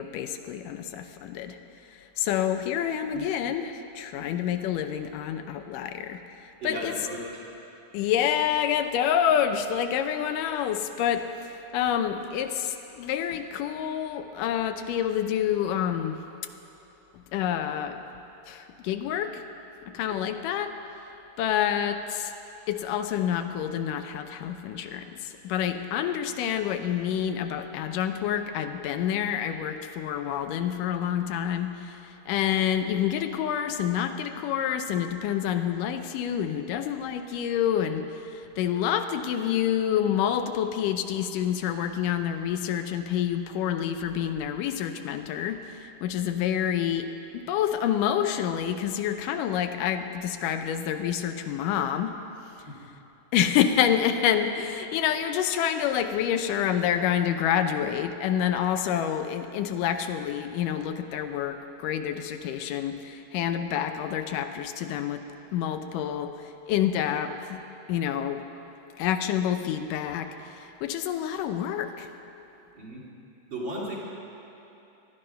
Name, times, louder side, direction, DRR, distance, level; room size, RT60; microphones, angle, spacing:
voice 1, 0.0-1.6 2.2-6.2 6.6-6.9 7.9-16.2 17.1-18.0 18.5-19.4 19.9-20.7 21.4-22.3 22.7-47.1 47.3-52.2 53.3-65.2 65.5-66.4 66.7-67.6 67.9-68.4 69.0-72.1, left 9 dB, 90° left, 7 dB, 2.4 m, -28 dB
voice 2, 6.6-7.3 52.7-52.8 72.7-73.0 73.5-74.0, equal, 35° right, -6 dB, 3.2 m, -35 dB
20.0 x 12.5 x 5.6 m, 3.0 s
omnidirectional pair, 3.7 m